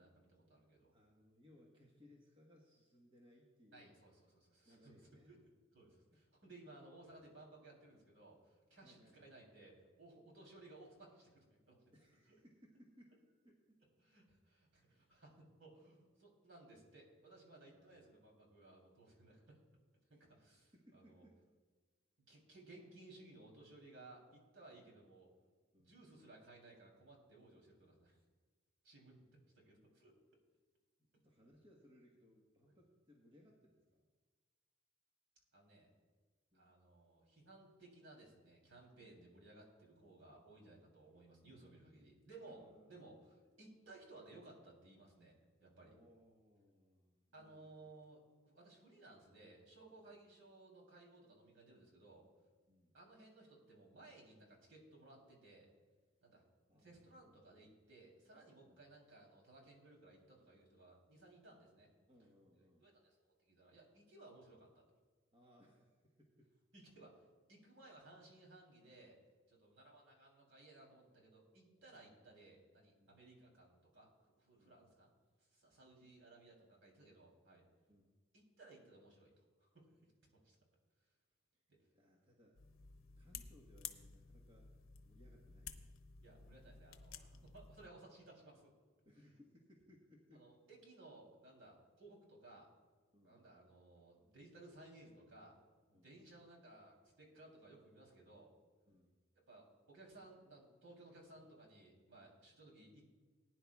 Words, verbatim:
なんか見たことあるけど、あの要はキャッシュレス化が進んでないっていう。ない、そうそうそうそうそうですね。そうです。ほんで今あの大阪で万博やってるんですけど、キャッシュ使えないんで、はいはい、お, お年寄りがおつまみしてるという話です。あのそなんですって。私まだ行ってないですけど、万博は当然なんかあの現金主義のお年寄りが行ったはいいけども、ジュースすら買えないから困って往生してるとか新聞に言ってましたけど。ちょっと話はそれるけど、万博って盛り上がってるんですか？あのね、あの批判的なですねキャンペーンで盛り上がってる方が多いんじゃないかと思います。ニュースを見る限り。でもでも行った人はね良かったって言いますね。やっぱり。あの私フリーランスで商工会議所の会合とか飲み会出るんですけど、あの辺の人ってもう前になんかチケットもらってて、なんだテストランとかで行って、さらにもう一回なんかあのタワケングルから行ったとかいう人がに、さんにんいたんですね。どうやったんですかって聞いたら、いや行けば面白かったと。あ行けば行く前は半信半疑でちょっと並ばなあかんのか嫌だと思ったけど、行ったら行ったで何アメリカかとかフランスかサウジアラビアとか言ってたけど、はい、うん、行ったら行ったで面白いと言ってました。でただ関東では、ね、なかなか盛り上がってない。いや盛り上がってないですね。あのそれはお察しいたします。あの駅のなんだ広告とか、うん、なんだあのデジタルサイネージとか、うん、電車のなんかステッカーとかよく見ますけど、うん、やっぱお客さん東京のお客さんとかに、まあ、出張の時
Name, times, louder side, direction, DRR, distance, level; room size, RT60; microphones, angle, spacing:
voice 1, 0.0-0.9 3.7-4.9 5.3-5.4 5.7-11.8 14.0-19.6 20.1-21.3 22.3-25.3 25.9-28.2 28.8-29.3 29.5-30.1 32.6-32.7 35.5-35.9 36.5-45.9 47.3-52.3 52.9-55.7 56.2-56.4 56.8-61.9 62.8-63.1 63.4-64.8 66.7-69.2 69.5-75.1 75.5-77.6 78.3-79.9 80.4-80.6 86.2-88.7 90.3-92.7 93.2-95.6 95.9-98.5 99.5-103.1, right 2 dB, 70° right, -1 dB, 3.3 m, -60 dB
voice 2, 0.9-4.0 4.6-5.3 6.1-6.2 8.8-9.3 11.9-13.8 14.9-15.1 17.7-18.2 20.1-20.4 20.7-21.4 24.7-24.9 25.7-26.0 31.1-34.0 36.5-36.7 39.0-39.2 42.4-43.2 45.8-47.9 50.0-50.2 52.7-52.9 56.7-56.9 57.2-57.7 58.6-58.8 62.1-62.8 65.3-66.6 71.9-72.1 73.0-73.2 74.6-74.8 77.9-78.1 81.5-81.6 81.9-82.6 82.9-84.7 85.0-85.9 89.0-90.5 93.1-93.4 95.9-96.1 98.9-99.1, equal, 25° right, -2 dB, 1.3 m, -67 dB
sound 1, 82.5-87.9, left 7 dB, 85° left, 0.7 m, -54 dB
19.5 x 10.0 x 2.4 m, 1.4 s
head